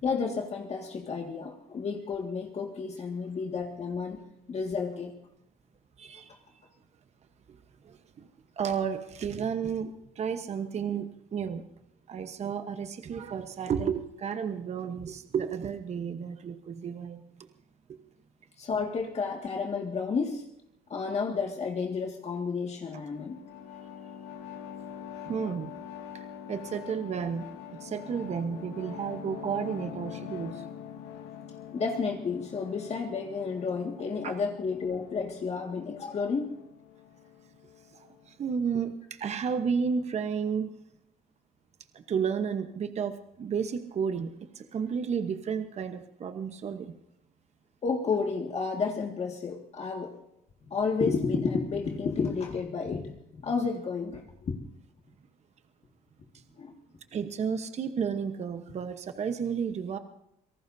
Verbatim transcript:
Yeah, that's a fantastic idea. We could make cookies and maybe that lemon drizzle cake. Or even try something new. I saw a recipe for salted caramel brownies the other day that looked divine. Salted ca- caramel brownies? Uh, now that's a dangerous combination, I mean. Hmm, it's settled when it's settled then we will have to coordinate our schedules. Definitely. So, besides baking and drawing, any other creative outlets you have been exploring? Hmm, I have been trying to learn a bit of basic coding. It's a completely different kind of problem solving. Oh, coding. Uh, that's impressive. I've always been a bit intimidated by it. How's it going? It's a steep learning curve, but surprisingly rewarding.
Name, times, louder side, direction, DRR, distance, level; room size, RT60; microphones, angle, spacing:
voice 1, 0.0-4.2 4.5-5.1 18.6-20.4 20.9-23.4 31.7-36.5 47.8-50.1 50.7-54.6 56.6-56.7, left 5 dB, 40° left, 1 dB, 2.0 m, -31 dB
voice 2, 6.0-6.4 7.5-7.6 7.8-8.3 8.6-11.6 12.1-17.2 17.9-18.0 25.2-25.7 26.1-30.6 34.2-34.4 37.9-40.7 41.9-46.9 57.1-60.0, right 6 dB, 40° right, 8 dB, 1.1 m, -32 dB
sound 1, 22.9-38.4, left 9 dB, 85° left, 2.1 m, -44 dB
26.5 x 18.5 x 2.7 m, 0.80 s
cardioid pair, 110°, 17 cm